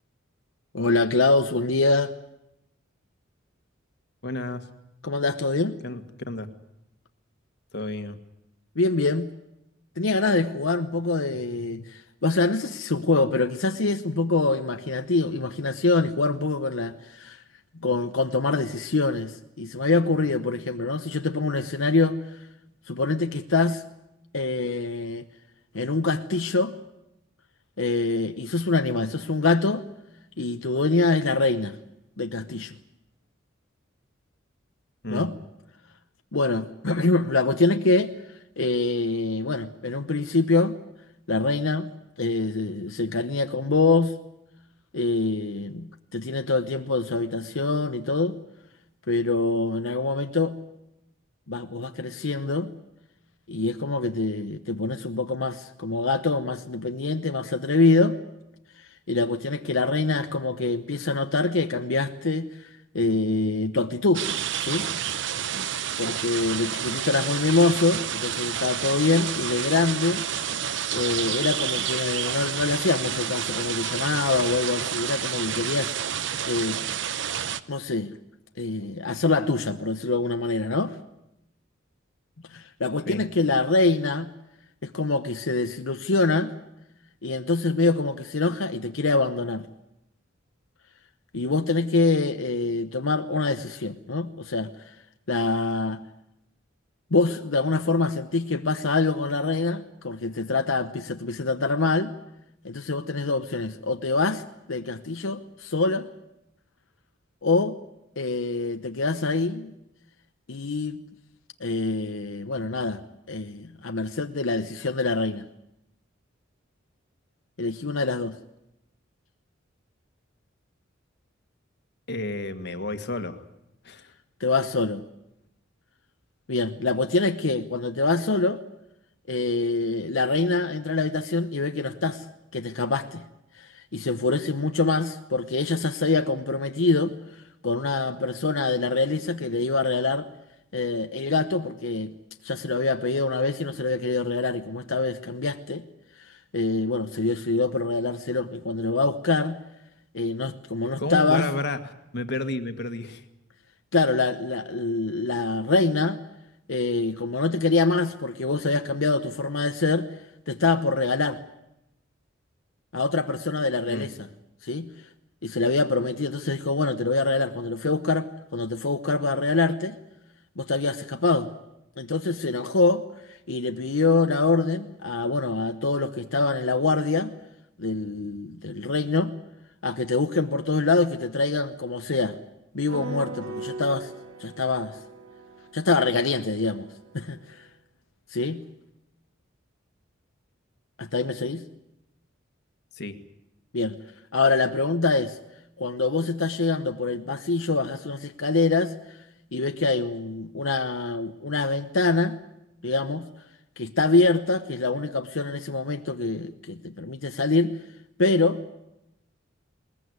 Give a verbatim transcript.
Hola Klaus, buen día. Buenas, ¿Cómo andás? ¿Todo ¿qué, bien? on- qué onda? ¿Todo bien? Bien, bien. Tenía ganas de jugar un poco de... O sea, no sé si es un juego, pero quizás sí es un poco imaginativo, imaginación y jugar un poco con la, con, con tomar decisiones. Y se me había ocurrido, por ejemplo, ¿no? Si yo te pongo un escenario, suponete que estás eh, en un castillo eh, y sos un animal, sos un gato y tu dueña es la reina del castillo, Mm, ¿no? Bueno, la cuestión es que, eh, bueno, en un principio la reina eh, se encariña con vos, eh, te tiene todo el tiempo en su habitación y todo, pero en algún momento vas, vos vas creciendo y es como que te, te pones un poco más como gato, más independiente, más atrevido. Y la cuestión es que la reina es como que empieza a notar que cambiaste eh, tu actitud, ¿sí? Porque de chiquitito eras muy mimoso, entonces estaba todo bien, y de grande eh, era como que no, no le hacías mucho caso, como que llamaba o algo así, era como que querías, eh, no sé, eh, hacer la tuya, por decirlo de alguna manera, ¿no? La cuestión es que sí. la reina es como que se desilusiona y entonces medio como que se enoja y te quiere abandonar. Y vos tenés que eh, tomar una decisión, ¿no? O sea, la, vos de alguna forma sentís que pasa algo con la reina, porque te trata, empieza, te empieza a tratar mal, entonces vos tenés dos opciones, o te vas del castillo sola, o eh, te quedás ahí y, eh, bueno, nada, eh, a merced de la decisión de la reina. Elegí una de las dos. Eh, me voy solo. Te vas solo. Bien, la cuestión es que cuando te vas solo, eh, la reina entra a la habitación y ve que no estás, que te escapaste. Y se enfurece mucho más porque ella ya se había comprometido con una persona de la realeza que le iba a regalar eh, el gato porque ya se lo había pedido una vez y no se lo había querido regalar. Y como esta vez cambiaste, eh, bueno, se dio, se dio por regalárselo. Y cuando lo va a buscar, eh, no, como no ¿Cómo? Pará, estabas. pará. Me perdí, me perdí. Claro, la, la- la reina, eh, como no te quería más porque vos habías cambiado tu forma de ser, te estaba por regalar a otra persona de la realeza, Mm, ¿sí? Y se la había prometido, entonces dijo, bueno, te lo voy a regalar. Cuando lo fui a buscar, cuando te fue a buscar para regalarte, vos te habías escapado. Entonces se enojó y le pidió la orden a, bueno, a todos los que estaban en la guardia del, del reino, a que te busquen por todos lados y que te traigan como sea, vivo o muerto, porque ya estabas, ya estabas, ya estaba recaliente, digamos. ¿Sí? ¿Hasta ahí me seguís? sí. Bien, ahora la pregunta es, cuando vos estás llegando por el pasillo, bajás unas escaleras y ves que hay un- una, una ventana, digamos, que está abierta, que es la única opción en ese momento que, que te permite salir, pero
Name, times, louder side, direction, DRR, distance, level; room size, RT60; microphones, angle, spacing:
voice 1, 0.7-2.1 5.0-5.8 8.8-9.3 10.0-17.4 17.8-22.2 22.9-23.8 24.3-25.2 25.7-26.7 27.8-29.8 30.4-31.8 32.2-32.7 35.1-35.3 36.3-38.1 38.6-40.8 41.3-41.9 42.2-44.1 44.9-48.4 49.1-50.6 51.5-52.7 53.5-58.2 58.8-62.7 62.9-64.3 64.6-64.9 66.0-70.3 70.9-76.0 76.5-76.8 77.7-78.1 78.6-81.0 82.5-84.3 84.8-86.5 87.2-89.7 91.3-95.0 95.3-96.0 97.1-102.1 102.6-106.1 107.4-107.8 108.2-109.7 110.5-111.0 111.6-113.0 113.3-115.5 117.6-118.3 124.4-125.0 126.5-128.6 129.3-132.3 132.5-133.2 133.5-137.1 137.6-140.3 140.7-142.1 142.4-145.8 146.2-149.6 150.1-151.5 153.9-156.2 156.7-160.1 160.5-161.4 162.9-164.3 164.6-164.9 165.4-170.0 170.6-171.5 172.0-173.0 173.3-177.3 177.8-179.3 179.8-182.4 182.7-184.1 184.4-185.0 185.7-186.9 187.1-187.7 188.3-188.6 191.0-191.6 193.7-193.9 194.3-195.4 195.8-199.2 199.5-202.4 202.8-203.3 203.8-207.7 208.2-208.7, left 3 dB, 85° left, 7 dB, 1.0 m, -25 dB
voice 2, 4.2-4.7 5.8-6.5 7.7-8.2 35.0-35.3 83.1-83.2 122.1-123.4 123.8-124.1 151.0-151.8 152.1-153.2 163.9-164.1 192.9-193.2, left 2 dB, 60° left, 8 dB, 1.7 m, -31 dB
sound 1, 64.1-77.6, right 9 dB, 65° right, 0.8 m, -29 dB
sound 2, 182.9-187.6, right 3 dB, 80° right, 3.4 m, -40 dB
21.0 x 20.0 x 9.5 m, 0.85 s
head